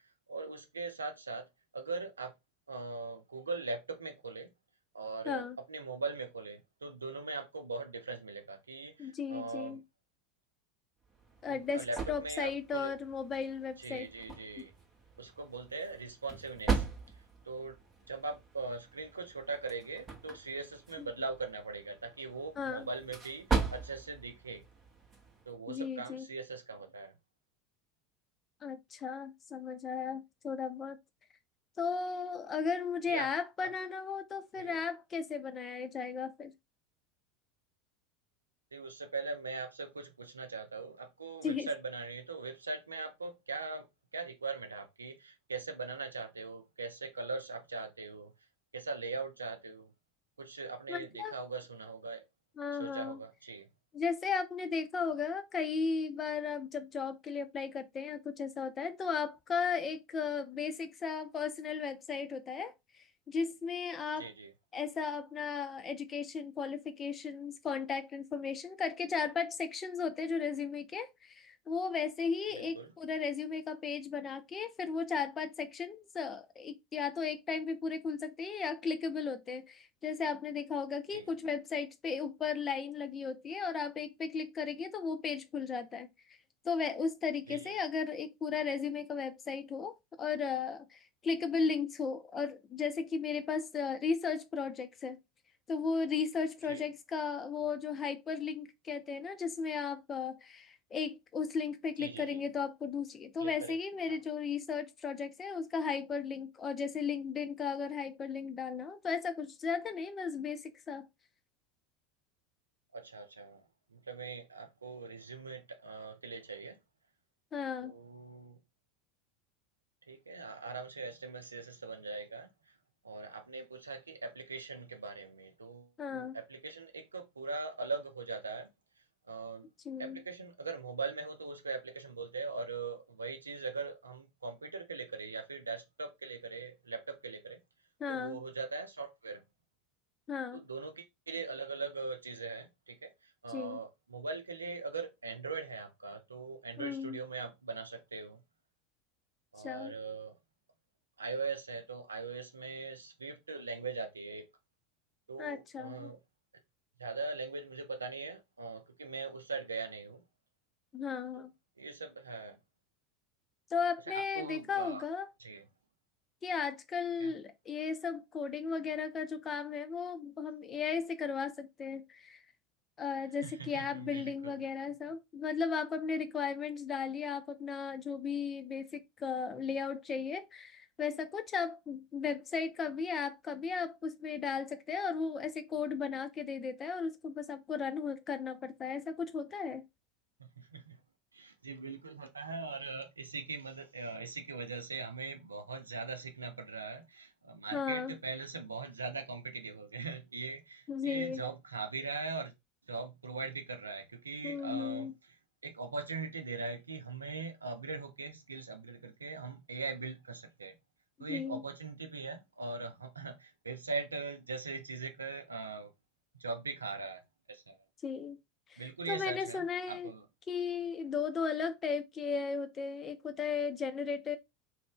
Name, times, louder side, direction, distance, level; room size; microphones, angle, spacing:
voice 1, 0.3-1.5 1.7-2.3 2.7-4.5 4.9-9.8 11.5-12.9 13.8-14.7 15.2-16.9 17.4-17.8 18.1-24.6 25.5-27.1 33.1-33.3 33.6-33.7 34.6-34.8 38.7-43.9 44.1-48.3 48.7-49.9 50.4-52.2 52.8-53.7 64.2-64.5 72.6-72.9 81.1-81.3 87.5-87.8 96.7-96.8 102.0-102.4 103.4-103.8 104.1-104.2 112.9-113.6 113.9-116.8 117.8-118.6 120.1-122.5 123.0-128.7 129.3-129.7 130.0-137.6 138.1-139.4 140.5-148.4 149.5-150.4 151.2-154.5 155.3-156.2 157.0-160.2 161.3-161.4 161.8-162.6 164.1-165.0 165.4-165.7 167.2-167.3 173.4-174.6 190.4-191.0 191.3-202.5 202.9-205.1 205.6-210.7 211.2-215.9 216.4-217.2 217.5-217.8 218.8-220.2, right 4 dB, 85° right, 0.4 m, -41 dB
voice 2, 5.3-5.6 9.0-9.8 11.4-14.1 14.6-14.7 21.0-21.1 22.6-22.9 25.7-26.2 28.6-31.0 31.8-36.5 41.4-41.7 50.9-51.3 52.6-53.2 53.9-62.7 63.3-64.3 64.7-86.1 86.6-95.2 95.7-111.1 117.5-117.9 126.0-126.3 129.9-130.2 138.0-138.4 140.3-140.6 143.5-143.8 146.8-147.2 149.6-149.9 155.4-156.1 160.9-161.5 163.7-165.3 166.4-172.4 173.0-189.8 197.7-198.1 200.9-201.4 204.4-205.1 211.3-211.6 218.0-218.4 218.7-220.1 220.5-224.4, left 5 dB, 30° left, 0.5 m, -36 dB
sound 1, 11.0-25.6, right 4 dB, 25° right, 1.0 m, -40 dB
2.6 x 2.0 x 3.4 m
figure-of-eight pair, 75°, 0 cm